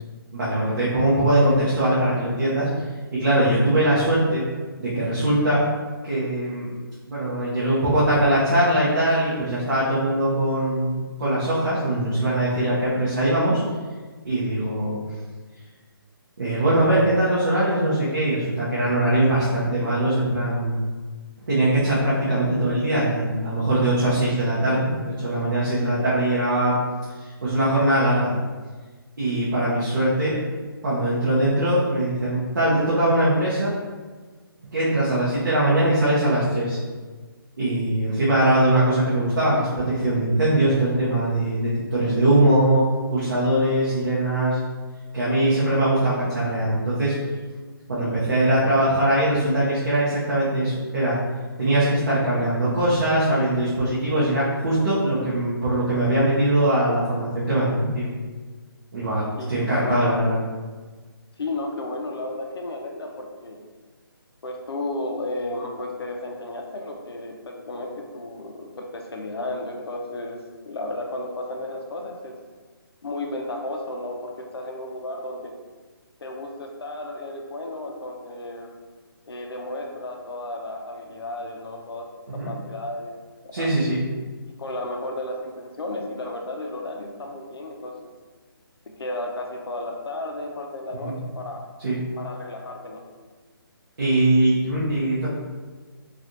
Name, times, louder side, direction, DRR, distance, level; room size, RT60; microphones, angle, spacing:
voice 1, 0.3-4.4 4.8-5.6 6.0-6.7 7.1-13.6 14.2-15.0 16.4-20.8 21.5-26.8 27.1-28.4 29.2-30.4 30.8-33.7 34.7-36.8 37.6-44.6 45.1-47.1 47.9-51.2 51.6-58.1 58.9-60.4 82.3-82.5 83.5-84.0 90.9-91.1 91.8-92.0 94.0-95.3, right 1 dB, 50° right, -9 dB, 0.8 m, -21 dB
voice 2, 59.4-60.1 61.4-63.6 64.4-72.4 73.0-75.5 76.2-78.7 79.3-82.1 82.3-83.7 84.6-87.9 89.0-91.6 92.2-93.0, left 2 dB, 90° left, 2 dB, 0.6 m, -33 dB
3.2 x 2.4 x 2.6 m, 1.4 s
hypercardioid pair, 175°, 13 cm